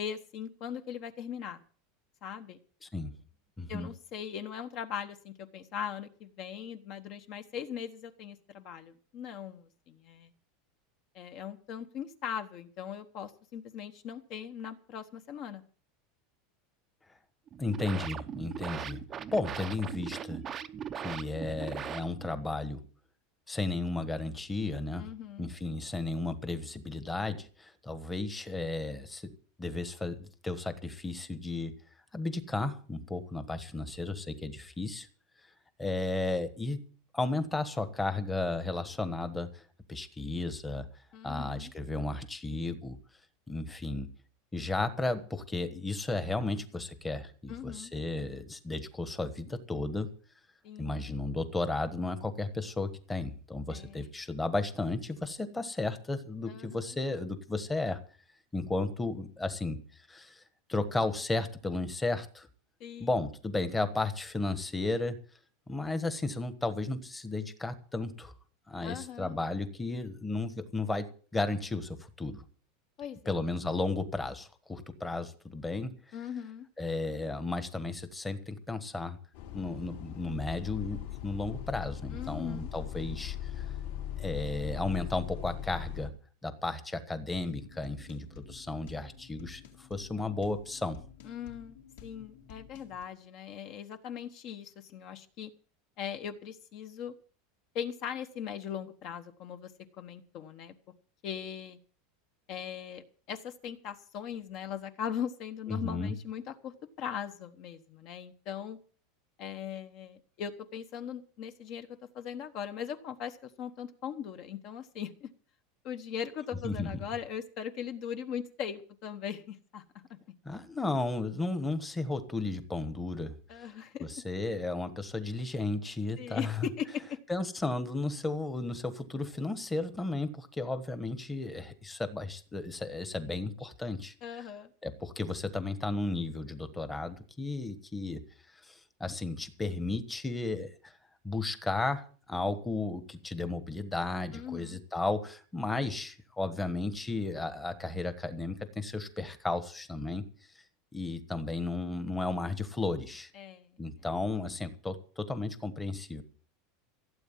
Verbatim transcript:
sei, assim, quando que ele vai terminar, sabe. Sim. Eu não Uhum. sei, e não é um trabalho, assim, que eu penso: "Ah, ano que vem, mas durante mais seis meses eu tenho esse trabalho". Não, assim, é é é um tanto instável, então eu posso simplesmente não ter na próxima semana. Entendi, entendi. Bom, tendo em vista que é é um trabalho sem nenhuma garantia, né, Uhum. enfim, sem nenhuma previsibilidade, talvez, eh, você devesse fa ter o sacrifício de abdicar um pouco na parte financeira, eu sei que é difícil, eh, e aumentar a sua carga relacionada à pesquisa, a Uhum. escrever um artigo, enfim, já pra porque isso é realmente o que você quer, e Uhum. você se dedicou sua vida toda. Sim. Imagina, um doutorado não é qualquer pessoa que tem, então você teve É. que estudar bastante e você está certa do que Uhum. você do que você é. Enquanto, assim, trocar o certo pelo incerto, bom, Sim. tudo bem, tem a parte financeira, mas, assim, você não talvez não precise se dedicar tanto a esse Aham. trabalho que não v não vai garantir o seu futuro, Pois pelo é. menos a longo prazo. Curto prazo, tudo bem, Uhum. eh, mas também você sempre tem que pensar no no no médio e no longo prazo. Então, Uhum. talvez, eh, aumentar um pouco a carga da parte acadêmica, enfim, de produção de artigos, fosse uma boa opção. Hum, sim, é verdade, né, é é exatamente isso, assim, eu acho que, eh, eu preciso pensar nesse médio e longo prazo, como você comentou, né, porque, eh, essas tentações, né, elas acabam sendo Uhum. normalmente muito a curto prazo mesmo, né, então, eh, eu tô pensando nesse dinheiro que eu tô fazendo agora, mas eu confesso que eu sou um tanto pão dura, então, assim, o dinheiro que eu tô fazendo agora, eu espero que ele dure muito tempo também, sabe. Ah, não, não não se rotule de pão dura. Aham. Você é uma pessoa diligente e tá Sim. pensando no seu no seu futuro financeiro também, porque obviamente, eh, isso é bas isso é isso é bem importante. Aham. É porque você também tá num nível de doutorado que que, assim, te permite buscar algo que te dê mobilidade, coisa e Uhum. tal, mas obviamente a a carreira acadêmica tem seus percalços também, e também não não é um mar de flores. É, é. Então, assim, to totalmente compreensível.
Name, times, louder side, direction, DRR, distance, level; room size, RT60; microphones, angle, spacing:
voice 1, 0.0-1.6 2.2-2.6 3.7-10.3 11.1-15.6 25.0-25.5 41.1-41.7 47.5-47.9 50.6-51.1 53.7-54.1 56.5-57.0 62.8-63.2 68.8-69.4 73.0-73.4 76.1-76.7 82.1-82.7 91.2-95.5 96.0-97.1 97.7-100.7 101.2-101.8 102.5-108.8 109.4-115.3 115.8-119.8 123.5-124.1 126.2-127.2 134.2-134.7 144.3-144.8 153.3-153.7, left 8 dB, 35° left, 9 dB, 1.1 m, -40 dB
voice 2, 2.8-3.1 3.6-3.9 17.6-20.4 20.9-22.9 23.5-25.1 25.4-29.3 29.6-31.7 32.1-35.1 35.8-39.6 39.9-40.9 41.2-43.0 43.5-44.1 44.5-50.1 50.8-58.0 58.5-59.8 60.1-60.4 60.7-62.5 63.0-65.2 65.7-68.3 68.7-71.1 71.3-72.4 73.3-76.0 76.8-79.2 79.5-83.7 84.2-86.1 86.4-89.6 89.9-91.0 105.7-106.1 116.6-116.9 120.4-123.4 124.0-126.7 127.3-134.1 134.8-138.2 138.6-140.9 141.2-150.2 150.9-153.3 153.8-156.2, left 2 dB, 5° left, 10 dB, 1.3 m, -34 dB
sound 1, 17.5-22.5, right 8 dB, 20° right, 0.7 m, -40 dB
Bus, 79.3-86.1, left 11 dB, 60° left, 3.5 m, -39 dB
sound 2, 87.3-93.0, left 8 dB, 80° left, 3.8 m, -52 dB
16.0 x 8.5 x 7.2 m, 0.42 s
supercardioid pair, 180°, 0 cm